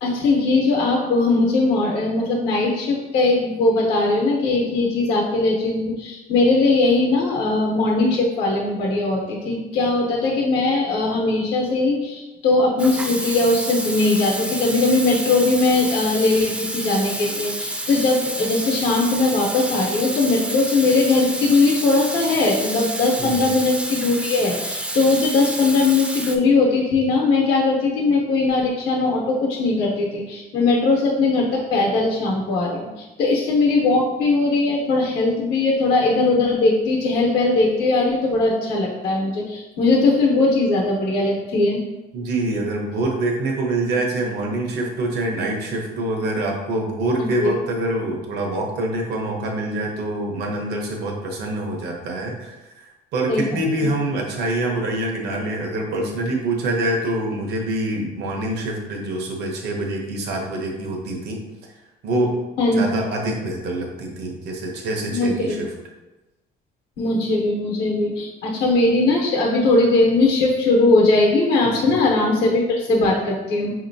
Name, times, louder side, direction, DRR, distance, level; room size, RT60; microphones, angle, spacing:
voice 1, 0.0-41.8 47.2-47.5 53.3-53.8 62.6-62.8 65.1-65.6 67.0-73.7, left 3 dB, 85° left, -1 dB, 0.9 m, -20 dB
Water tap faucet / Sink (filling or washing), 12.8-26.4, right 1 dB, 5° right, 0.3 m, -29 dB
voice 2, 42.1-61.4 62.0-62.4 62.7-65.7 71.9-72.0, right 1 dB, 80° right, 0 dB, 0.8 m, -25 dB
5.1 x 2.8 x 2.6 m, 1.1 s
cardioid pair, 110°, 17 cm